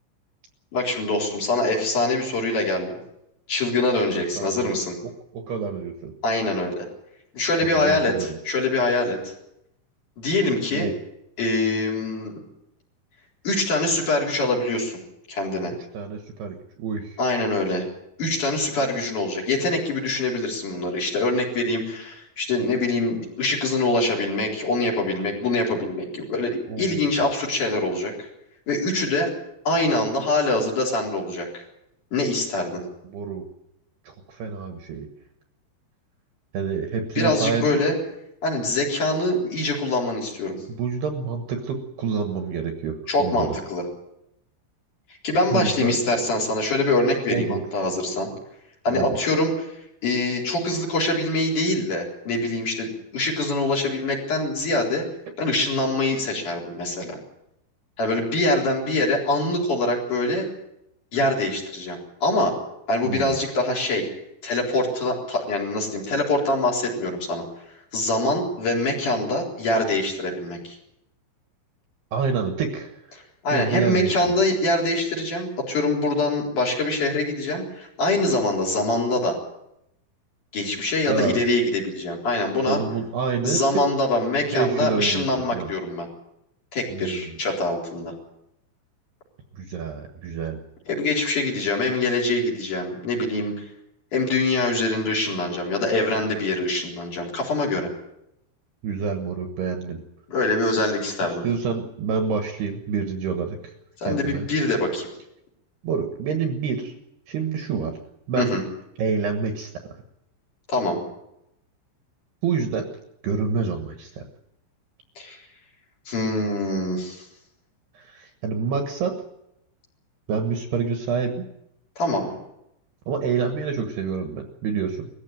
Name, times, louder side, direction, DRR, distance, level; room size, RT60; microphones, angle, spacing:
voice 1, 0.7-3.0 3.5-5.0 6.2-6.8 7.3-9.3 10.2-10.9 11.4-12.4 13.4-15.0 15.3-15.7 17.2-17.9 18.2-28.3 28.7-29.3 29.7-31.6 32.1-32.8 37.2-37.9 38.4-40.6 43.1-43.8 45.2-48.3 48.8-55.0 55.4-57.2 58.0-60.5 61.1-62.5 62.9-64.1 64.4-67.4 67.9-70.8 73.4-79.4 80.5-82.8 83.4-86.1 86.7-88.1 90.9-93.5 94.1-97.9 100.3-101.4 104.0-105.1 108.4-108.6 110.7-111.0 115.2-115.4 116.1-117.3 122.0-122.3, left 2 dB, 40° left, -2 dB, 5.2 m, -24 dB
voice 2, 4.1-4.7 5.3-6.1 7.8-8.4 10.7-10.9 15.9-17.2 26.7-27.2 32.7-32.8 33.1-33.4 34.1-35.1 36.5-37.8 40.7-43.5 45.5-46.0 47.3-47.6 48.9-49.2 63.0-63.4 72.1-72.9 73.5-74.3 81.1-81.4 82.7-83.8 84.5-85.2 85.5-85.7 86.9-87.3 89.6-90.6 98.8-100.0 101.4-103.7 104.1-104.5 105.8-106.9 107.3-107.9 108.3-108.5 109.0-109.9 112.4-112.9 113.2-114.2 117.9-119.1 120.3-121.3 123.1-125.1, right 5 dB, 65° right, 5 dB, 2.9 m, -27 dB
21.0 x 15.0 x 9.1 m, 0.83 s
omnidirectional pair, 6.0 m